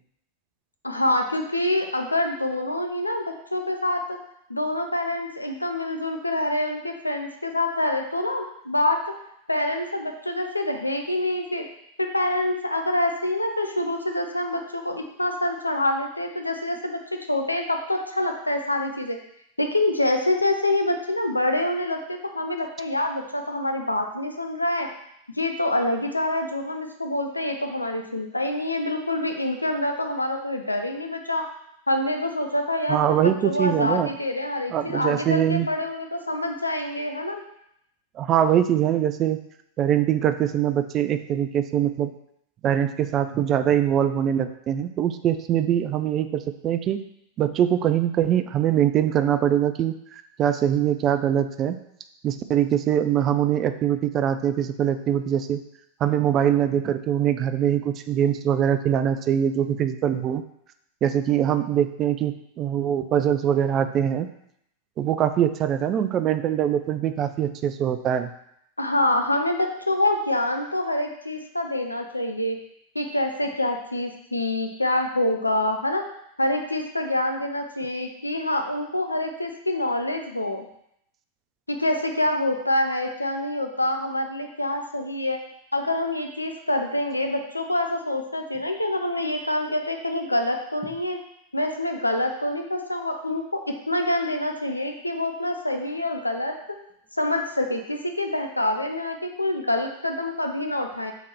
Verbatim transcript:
हाँ, क्योंकि अगर दोनों ही ना बच्चों के साथ दोनों पेरेंट्स एकदम मिल-जुल के रह रहे हैं, उनके फ्रेंड्स के साथ रह रहे हैं, तो ना बात पेरेंट्स से बच्चों जैसी रहेगी नहीं फिर। फिर पेरेंट्स अगर ऐसे ही ना फिर शुरू से जैसे हम बच्चों को इतना सर चढ़ा देते हैं, तो जैसे-जैसे बच्चे छोटे हैं तब तो अच्छा लगता है सारी चीज़ें। लेकिन जैसे-जैसे ये बच्चे ना बड़े होने लगते हैं, तो हमें लगता है यार बच्चा तो हमारी बात नहीं सुन रहा है, ये तो अलग ही जा रहा है, जो हम इसको बोलते हैं ये तो हमारी सुनता ही नहीं है बिल्कुल भी, इनके अंदर तो हमारा कोई डर ही नहीं बचा। हमने तो सोचा था यार हाँ, हम वही तो बच्चों को चीज़ है ना। आज़ादी दे रहे हैं हर एक चीज़, अब आगे जैसे जाके बड़े होंगे तो समझ जाएँगे, है ना? हाँ, वही चीज़ है ना, जैसे पेरेंटिंग करते समय बच्चे एक तरीके से मतलब पेरेंट्स के साथ कुछ ज़्यादा इन्वॉल्व होने लगते हैं, तो उस केस में भी हम यही कर सकते हैं कि बच्चों को कहीं न कहीं हमें मेंटेन करना पड़ेगा कि क्या सही है, क्या गलत है। जिस तरीके से म हम उन्हें एक्टिविटी कराते हैं, फिज़िकल एक्टिविटी जैसे हमें मोबाइल ना दे कर के उन्हें घर में ही कुछ गेम्स वगैरह खिलाना चाहिए जो कि फिज़िकल हो। जैसे कि हम देखते हैं कि वो पज़ल्स वगैरह आते हैं, तो वो काफ़ी अच्छा रहता है ना, उनका मेंटल डेवलपमेंट भी काफ़ी अच्छे से होता है। हाँ, हमें बच्चों को ज्ञान तो हर एक चीज़ का देना चाहिए कि कैसे क्या चीज़ थी, क्या होगा, है ना? हर एक चीज़ का ज्ञान देना चाहिए कि हाँ, उनको हर एक चीज़ की नॉलेज हो। कि कैसे क्या होता है, क्या नहीं होता, हमारे लिए क्या सही है। अगर हम ये चीज़ कर देंगे, बच्चों को ऐसा सोचना चाहिए ना कि अगर हमने ये काम किया तो ये कहीं गलत तो नहीं है, मैं इसमें गलत तो नहीं फँस जाऊँगा। उनको इतना ज्ञान देना चाहिए कि वो अपना सही और गलत समझ सके, किसी के बहकावे में आके कोई गलत कदम कभी ना उठाएँ।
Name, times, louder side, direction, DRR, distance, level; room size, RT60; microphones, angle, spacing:
voice 1, 0.8-4.2 4.5-9.0 9.5-11.7 12.0-17.0 17.3-19.2 19.6-24.9 25.4-31.5 31.9-37.4 68.8-72.6 72.9-76.0 76.4-80.7 81.7-85.4 85.7-91.2 91.5-96.6 97.2-101.1, left 1 dB, 85° left, 4 dB, 0.5 m, -26 dB
voice 2, 32.9-34.1 34.7-35.7 38.2-39.4 39.8-42.1 42.6-47.0 47.4-51.8 52.2-55.6 56.0-60.4 61.0-64.3 65.0-68.3, right 10 dB, 30° right, 10 dB, 0.3 m, -23 dB
3.5 x 3.3 x 4.2 m, 0.76 s
figure-of-eight pair, 90°, 0 cm